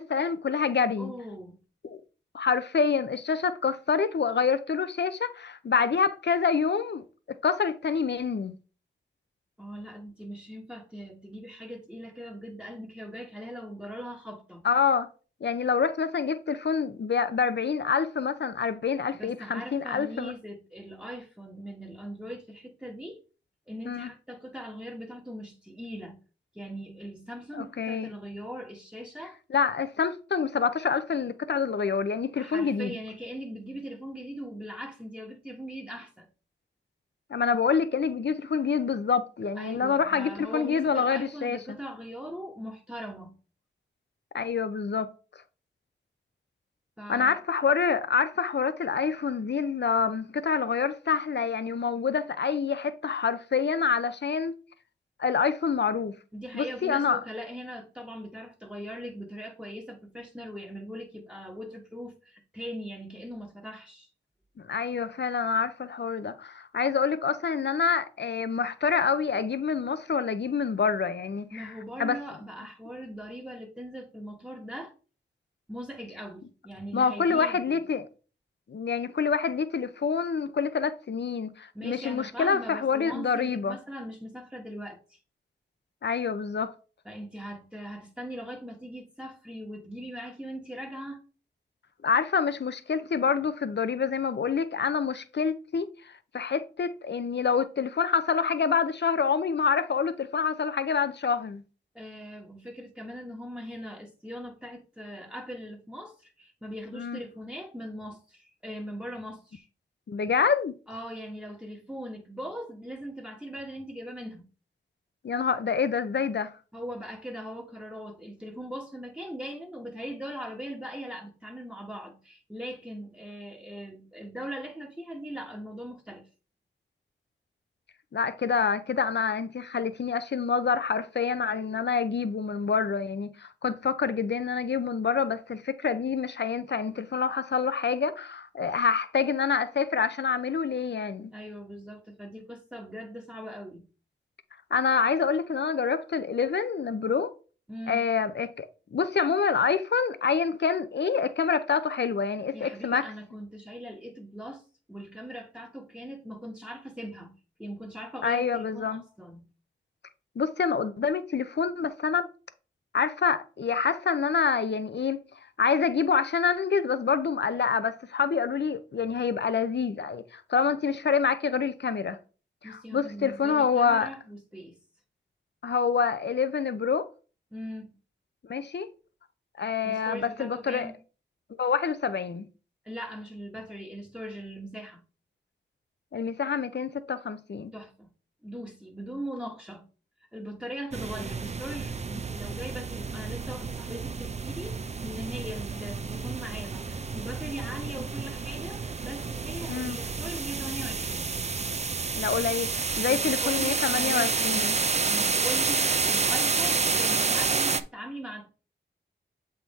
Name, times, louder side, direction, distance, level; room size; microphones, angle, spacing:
voice 1, 0.0-1.1 1.8-2.0 2.3-8.5 14.6-15.1 15.4-20.3 23.9-24.1 27.5-28.1 29.5-33.0 37.3-41.6 44.3-45.1 47.1-54.5 55.2-56.1 56.5-57.2 64.7-71.7 72.0-72.2 76.9-78.1 78.7-83.8 86.0-86.7 92.0-95.9 96.3-101.6 106.9-107.2 110.1-110.7 115.2-116.5 128.1-141.3 144.7-147.3 147.9-148.7 148.9-153.1 158.2-159.0 160.4-162.3 162.9-165.2 165.6-172.2 172.6-174.1 175.6-177.1 178.5-178.9 179.6-180.9 181.6-182.5 186.1-187.7 199.7-200.0 202.1-204.8, left 6 dB, 65° left, 0.6 m, -27 dB
voice 2, 1.0-1.5 9.6-14.6 19.1-23.2 23.7-26.2 26.5-29.4 32.3-36.3 39.6-43.3 47.0-47.4 56.3-64.1 71.5-74.9 75.7-77.8 81.7-85.2 87.0-91.2 101.9-109.7 110.9-114.5 116.7-126.3 141.3-143.8 147.7-148.0 152.5-154.6 154.9-157.3 157.6-159.4 172.6-174.8 177.5-178.0 179.8-181.0 182.8-185.0 187.7-188.1 188.4-189.9 190.3-201.3 203.0-204.8 205.1-208.5, equal, 5° right, 1.2 m, -40 dB
sound 1, 190.9-207.8, right 4 dB, 35° right, 0.4 m, -29 dB
7.6 x 3.6 x 4.1 m
wide cardioid pair, 65°, 19 cm